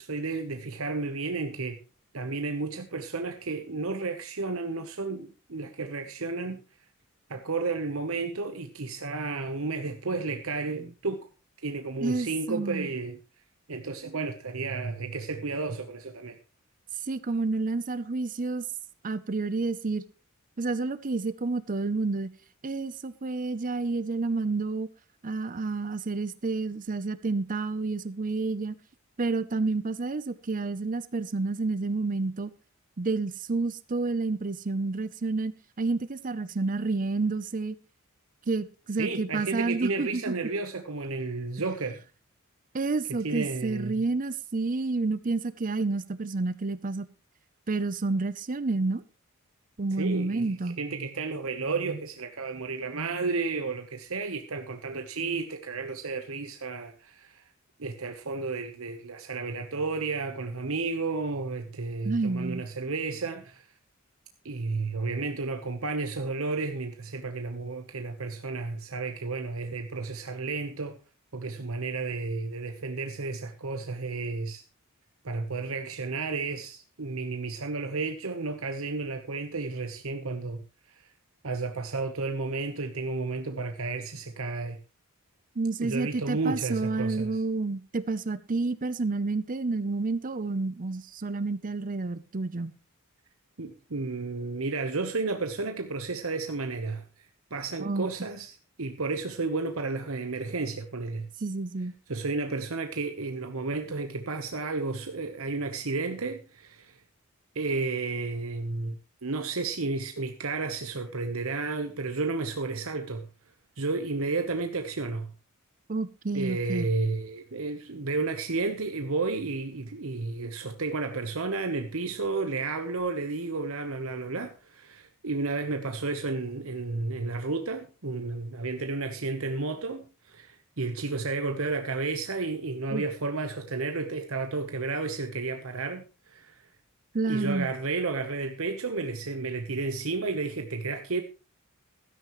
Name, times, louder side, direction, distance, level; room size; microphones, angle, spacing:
voice 1, 0.0-1.8 2.1-6.6 7.3-11.3 11.6-13.2 13.7-16.4 39.0-42.0 43.2-44.0 50.0-57.4 57.8-63.7 64.4-71.0 71.3-74.6 75.2-80.6 80.9-81.1 81.4-84.8 85.8-87.4 93.6-97.0 97.5-101.3 102.1-107.0 107.5-113.3 113.8-115.3 116.3-136.7 137.3-141.2, right 3 dB, 65° right, 1.1 m, -32 dB
voice 2, 12.0-12.9 17.0-18.6 19.0-20.0 20.6-22.3 22.6-24.9 25.2-28.7 29.2-32.5 33.0-35.5 35.8-37.8 38.5-40.3 42.7-47.1 47.7-49.0 49.8-50.8 62.0-62.6 85.6-92.7 97.8-98.1 101.4-101.9 115.9-116.9 132.9-133.0 137.1-137.7, right 3 dB, 40° right, 0.6 m, -29 dB
16.0 x 13.0 x 3.1 m
head